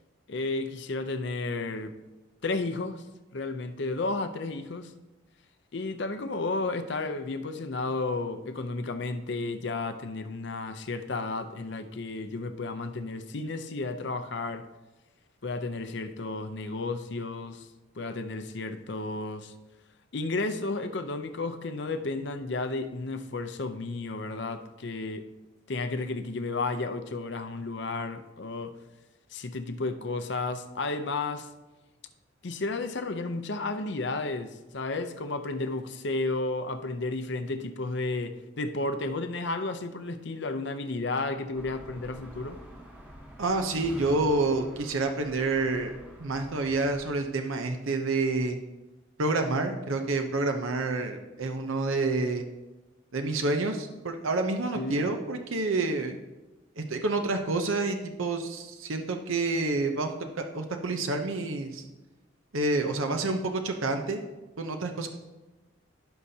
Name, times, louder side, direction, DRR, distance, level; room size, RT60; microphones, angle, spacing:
voice 1, 0.3-1.9 2.4-3.0 3.3-4.9 5.7-14.7 15.4-17.7 18.0-19.5 20.1-25.3 25.7-28.7 29.3-31.5 32.4-42.6 54.7-55.1, left 3 dB, 55° left, 8 dB, 0.6 m, -32 dB
Underground tunnel with vehicles driving by, 41.5-47.1, equal, 10° right, 1.1 m, -46 dB
voice 2, 43.4-48.6 49.2-52.4 53.1-56.2 56.8-60.1 60.4-61.8 62.5-64.3 64.6-65.1, right 3 dB, 80° right, 5 dB, 0.7 m, -28 dB
16.5 x 5.7 x 2.8 m, 1.1 s
head